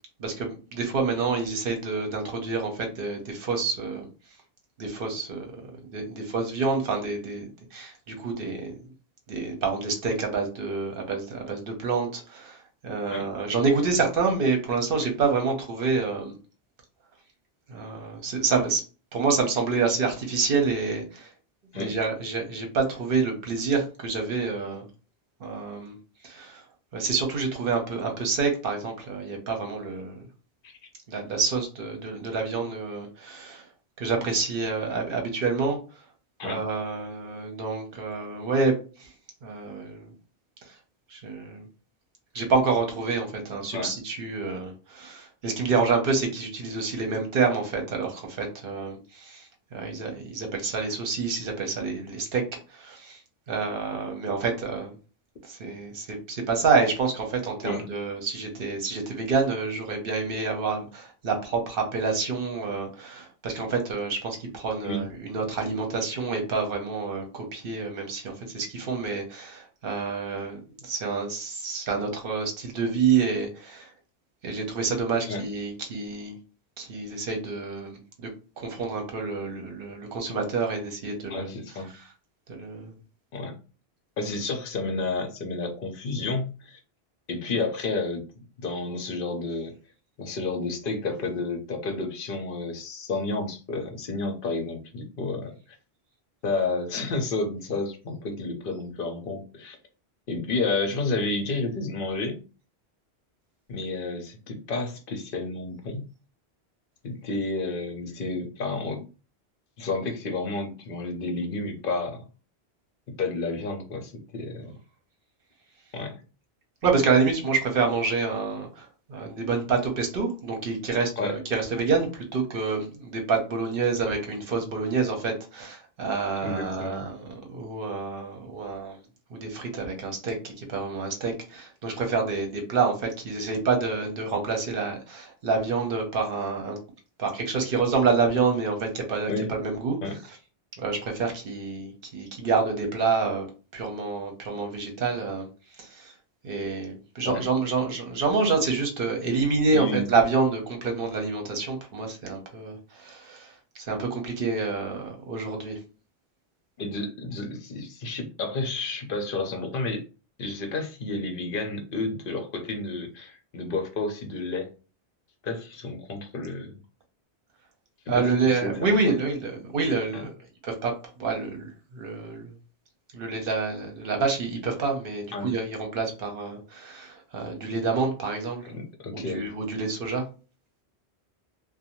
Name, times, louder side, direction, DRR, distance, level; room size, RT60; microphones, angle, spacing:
voice 1, 0.2-4.1 4.8-5.5 5.8-7.4 7.7-8.7 9.3-16.4 17.7-18.8 19.1-21.3 21.7-24.9 25.4-26.0 26.2-26.6 26.9-30.3 31.1-33.6 34.0-35.8 36.4-39.1 39.4-40.1 40.7-40.8 41.1-41.7 42.3-52.4 52.7-53.2 53.5-55.0 55.4-73.9 74.4-76.4 76.8-78.3 78.6-81.6 82.5-83.0 116.8-129.0 129.3-136.8 137.2-140.4 140.8-143.5 143.7-145.5 145.8-146.1 146.4-155.8 168.1-170.3 170.6-172.5 173.1-178.7 179.1-180.2, right 4 dB, 60° right, 3 dB, 0.9 m, -28 dB
voice 2, 81.3-81.9 83.3-83.6 84.2-86.8 87.3-88.2 88.6-89.7 90.2-95.5 96.4-99.8 100.3-102.4 103.7-106.1 107.0-109.1 109.8-112.2 113.1-114.8 115.9-116.2 121.2-121.4 126.4-127.1 139.3-139.5 140.0-140.2 147.2-147.4 149.7-150.1 156.8-160.0 160.4-164.7 165.4-166.8 168.1-168.9 170.1-170.2 175.3-175.5 178.7-179.5, left 3 dB, 60° left, 4 dB, 0.8 m, -31 dB
2.6 x 2.2 x 2.9 m, 0.34 s
omnidirectional pair, 1.1 m